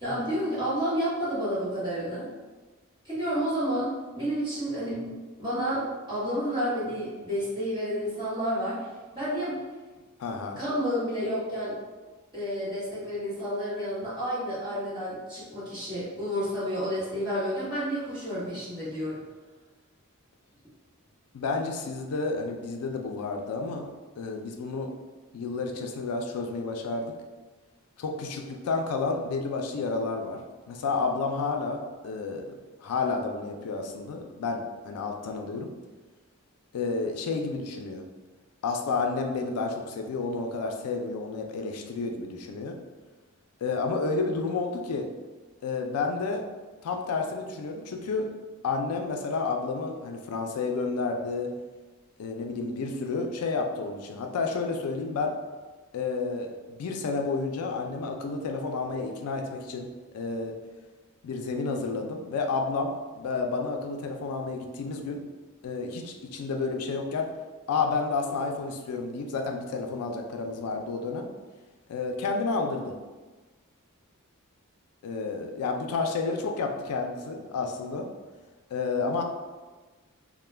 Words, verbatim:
Ya diyor ki ablam yapmadı bana bu kadarını. Ki diyorum o zaman benim için hani bana ablamın vermediği desteği veren insanlar var. Ben niye Aha. kan bağım bile yokken e, destek veren insanların yanında aynı anneden çıkma kişi umursamıyor, o desteği vermiyorken ben niye koşuyorum peşinde diyorum. Bence sizde, hani bizde de bu vardı ama e, biz bunu yıllar içerisinde biraz çözmeyi başardık. Çok küçüklükten kalan belli başlı yaralar var. Mesela ablam hala e, hala da bunu yapıyor aslında. Ben hani alttan alıyorum. E, şey gibi düşünüyor. Aslında annem beni daha çok seviyor, onu o kadar sevmiyor, onu hep eleştiriyor gibi düşünüyor. E, ama öyle bir durum oldu ki e, ben de tam tersini düşünüyorum. Çünkü annem mesela ablamı hani Fransa'ya gönderdi, e, ne bileyim bir sürü şey yaptı onun için. Hatta şöyle söyleyeyim, ben e, bir sene boyunca anneme akıllı telefon almaya ikna etmek için e, bir zemin hazırladım. Ve ablam e, bana akıllı telefon almaya gittiğimiz gün e, hiç içinde böyle bir şey yokken ''Aa ben de aslında iPhone istiyorum'' deyip, zaten bir telefon alacak paramız vardı o dönem, e, kendini aldırdı. E, yani bu tarz şeyleri çok yaptı kendisi aslında. E, ama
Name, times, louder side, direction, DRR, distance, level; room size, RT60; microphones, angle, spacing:
voice 1, 0.0-2.3 3.0-8.8 9.1-9.6 10.6-11.7 12.3-19.2, equal, 20° right, -10 dB, 1.2 m, -30 dB
voice 2, 10.2-10.6 21.3-24.9 25.3-27.1 28.0-30.4 30.7-32.5 32.8-35.7 36.7-38.0 38.6-42.8 43.6-45.1 45.6-46.4 46.8-48.3 48.6-51.5 52.2-55.4 55.9-56.5 56.8-59.9 60.1-60.6 61.2-65.2 65.6-67.3 67.7-71.3 71.9-72.9 75.0-78.1 78.7-79.2, left 4 dB, 85° left, 4 dB, 0.3 m, -30 dB
2.2 x 2.1 x 3.2 m, 1.3 s
head